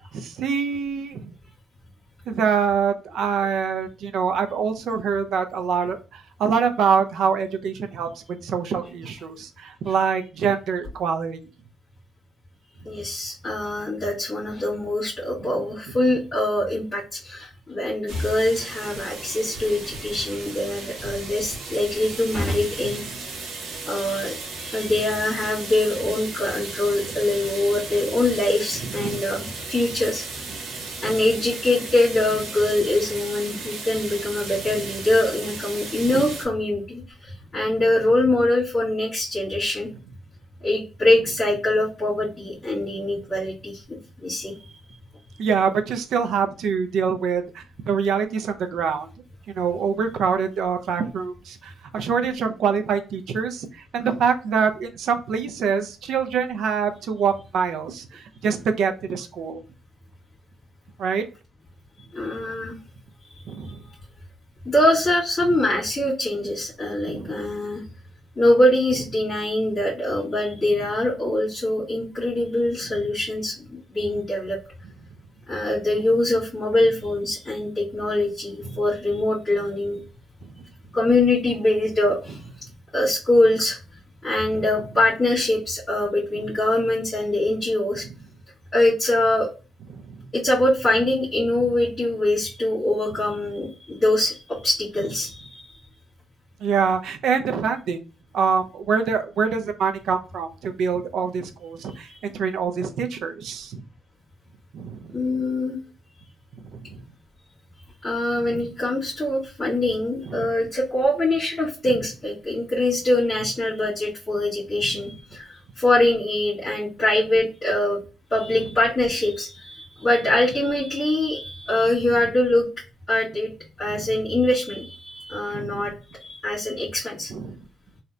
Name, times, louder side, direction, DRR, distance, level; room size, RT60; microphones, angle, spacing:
voice 1, 0.1-1.3 2.3-11.5 22.8-22.9 29.0-29.2 31.0-31.2 36.1-36.3 45.4-49.1 49.5-59.6 61.0-61.2 63.5-63.8 67.1-67.3 80.4-80.5 89.9-90.0 96.6-98.0 98.3-103.8 104.7-105.1 106.7-106.9 108.4-108.7 110.3-110.5 123.9-124.1 125.5-125.8 127.3-127.5, right 6 dB, 65° right, 6 dB, 0.5 m, -25 dB
voice 2, 12.8-23.0 23.8-30.2 31.0-39.9 40.6-45.0 45.3-45.4 62.1-62.8 63.2-63.4 63.7-63.8 64.6-67.8 68.3-74.6 75.5-80.0 80.9-82.4 82.9-88.0 88.7-89.5 90.3-95.8 102.1-102.2 105.1-105.8 108.0-118.0 118.3-122.7 123.1-123.5 123.8-127.3, left 1 dB, 20° left, -12 dB, 1.5 m, -23 dB
sound 1, 18.1-36.4, right 3 dB, 90° right, 1.1 m, -36 dB
3.2 x 2.7 x 2.4 m, 0.34 s
cardioid pair, 170°, 0 cm